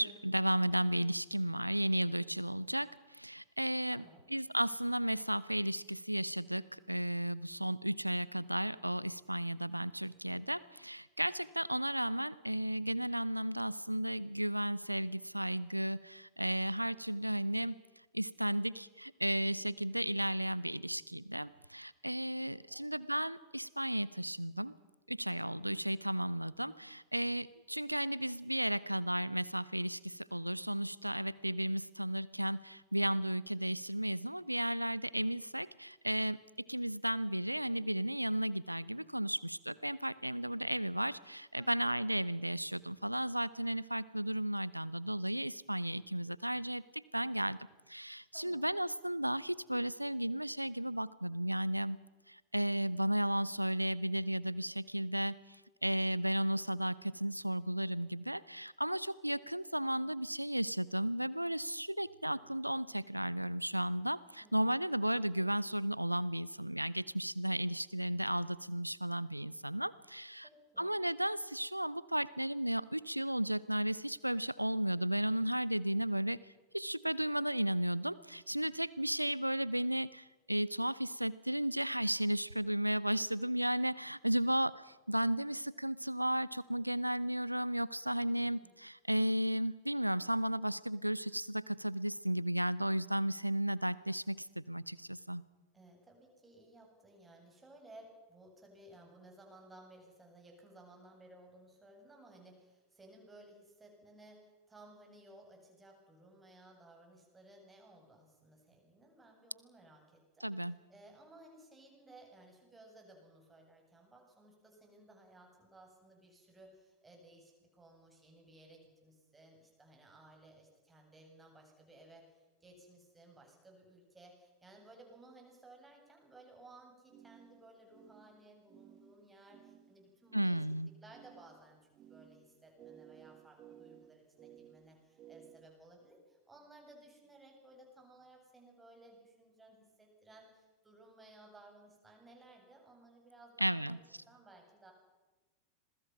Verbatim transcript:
devam eden bir ilişkim var. Yeni yılda üç yıl olacak. Ee, biz aslında mesafe ilişkisi yaşadık ee, son üç aya kadar. O İspanya'da, ben Türkiye'de. Gerçekten ona rağmen e, genel anlamda aslında güven, sevgi, saygı, e, her türlü hani istendik e, şekilde ilerleyen bir ilişkiydi. E, şimdi ben İspanya'ya taşındım. üç ay oldu, üç ayı tamamladım. E, çünkü hani biz bir yere kadar mesafe ilişkisi olur. Sonuçta evet birbirimizi tanırken bir an ülke değiştirmeyiz ama bir yerlerde eğitsek e, ikimizden biri hani birinin yanına gider gibi konuşmuştuk. Benim partnerimde burada evi var. E, ben aile evinde yaşıyorum falan. Zaten hani farklı durumlardan dolayı İspanya'yı ikimiz de tercih ettik. Ben geldim. Şimdi ben aslında hiç böyle sevgilime şey gibi bakmadım. Yani e, bana yalan söyleyebilir ya da bir şekilde e, ben onun sadakatini sorgularım gibi. Ama çok yakın zamanda bir şey yaşadım ve böyle sürekli aklımda onu tekrarlıyorum şu anda. Normalde de bu arada güven sorunu olan bir insanım. Yani geçmişte ilişkilerinde aldatılmış falan bir insanım. Ama nedense şu an partnerimle ya üç yıl olacak neredeyse hiç böyle bir şey olmuyordu. Ben onun her dediğine böyle hiç şüphe duymadan inanıyordum. Şimdi tek bir şey böyle beni e, tuhaf hissettirince her şeyle şüphe duymaya başladım. Yani acaba bende bir sıkıntı var, çok mu genelliyorum yoksa hani e, bilmiyorum, sen bana başka bir görüş açısı da katabilirsin gibi geldi. O yüzden seninle dertleşmek istedim açıkçası. E, tabii ki iyi yaptın yani. Şöyle, bu tabii yani bu ne zamandan beri, sen de yakın zamandan beri olduğunu söyledin ama hani senin böyle hissetmene tam hani yol açacak durum veya davranışları ne oldu aslında sevgilinin? Ben bir onu merak ettim. E, ama hani şeyin de yani şu Gözde de bunu söylerken bak sonuçta senin de hayatında aslında bir sürü e, değişiklik olmuş, yeni bir yere gitmişsin, işte hani aile, işte kendi evinden başka bir eve geçmişsin, başka bir ülke. Yani böyle bunu hani söylerken böyle o anki kendi böyle ruh halin, bulunduğun yer, hani bütün bu hmm. değişiklikler de bazen çünkü böyle hissetmene veya farklı duygular içine girmene e, sebep olabilir. Onları da düşünerek böyle tam olarak seni böyle düşündüren, hissettiren durum veya davranışlar nelerdi? Onları biraz daha anlatırsan belki daha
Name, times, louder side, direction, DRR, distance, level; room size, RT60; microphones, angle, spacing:
voice 1, 0.0-4.0 4.3-17.8 18.1-24.7 25.1-36.4 36.7-47.6 47.9-52.0 52.3-55.4 55.8-70.5 70.8-76.4 76.7-95.4 110.4-110.8 130.3-130.9 143.6-144.0, right 1 dB, 90° right, 20 dB, 0.7 m, -34 dB
voice 2, 3.9-4.3 22.7-22.8 41.6-42.0 48.3-48.7 64.4-64.7 70.4-71.0 88.4-88.7 95.7-130.7 131.0-131.8 132.1-144.0 144.3-144.9, right 2 dB, 10° right, 1 dB, 7.8 m, -59 dB
sound 1, 127.1-135.7, right 10 dB, 35° right, 1.6 m, -58 dB
27.0 x 22.0 x 5.9 m, 1.2 s
figure-of-eight pair, 90°, 0 cm